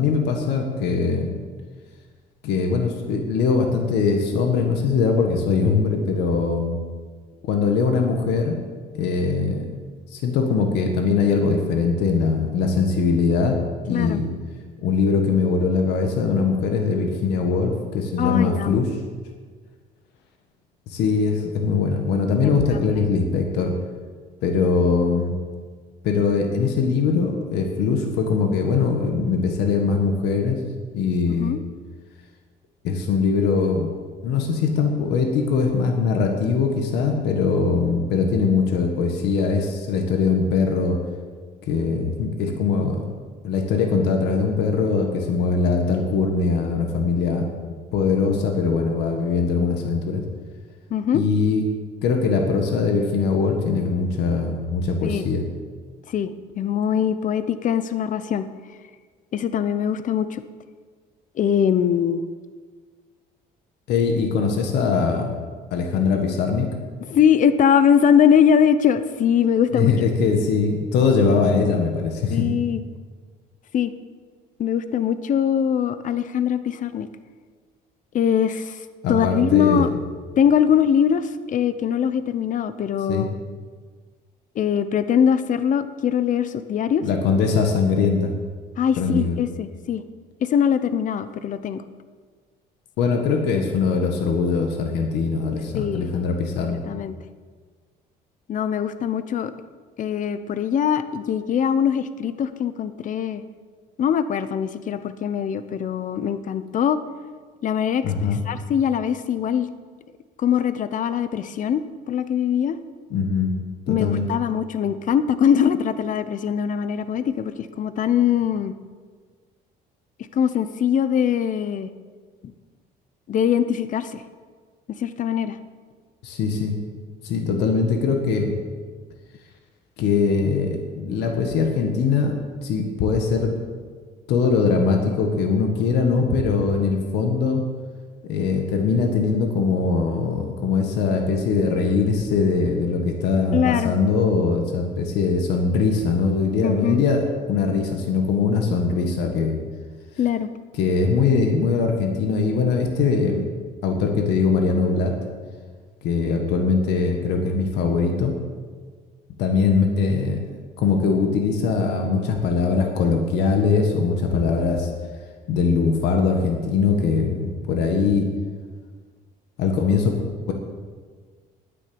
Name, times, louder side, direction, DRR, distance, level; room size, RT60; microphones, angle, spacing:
voice 1, 0.0-1.4 2.4-6.8 7.4-8.6 8.9-9.7 10.1-13.6 13.9-14.3 14.8-18.9 20.9-23.7 24.4-25.3 26.0-30.6 30.9-31.6 32.8-33.9 34.2-41.0 41.7-43.0 43.4-47.5 47.9-50.2 51.1-51.6 52.0-55.4 63.9-65.4 65.7-66.7 69.7-72.5 79.0-79.9 83.1-83.3 87.0-88.3 89.0-89.4 93.0-96.8 108.0-108.4 113.1-113.5 113.9-114.3 126.2-126.8 127.2-128.6 130.0-132.4 132.6-133.6 134.3-137.6 138.3-149.6 150.8-153.4 153.8-155.1 156.0-158.3 159.4-160.4 160.8-164.9 165.5-168.3 169.6-170.2 170.5-170.6, left 5 dB, 85° left, 3 dB, 1.8 m, -21 dB
voice 2, 13.9-14.2 18.2-18.8 22.7-22.9 31.4-31.6 50.9-51.2 55.0-55.3 56.1-58.5 59.3-60.4 61.4-62.2 67.1-69.9 72.3-72.8 73.7-73.9 74.6-77.1 78.1-78.8 79.1-79.9 80.4-83.3 84.5-87.0 88.8-90.0 90.4-91.8 95.7-96.2 96.6-97.1 98.5-99.5 100.0-103.4 104.0-107.0 107.6-108.0 108.5-109.7 110.4-112.8 113.9-118.7 120.3-121.9 123.3-124.2 125.0-125.6 143.5-144.0 146.6-147.0 150.2-150.5, left 8 dB, 50° left, 12 dB, 0.8 m, -22 dB
9.9 x 9.7 x 8.8 m, 1.6 s
cardioid pair, 110°, 17 cm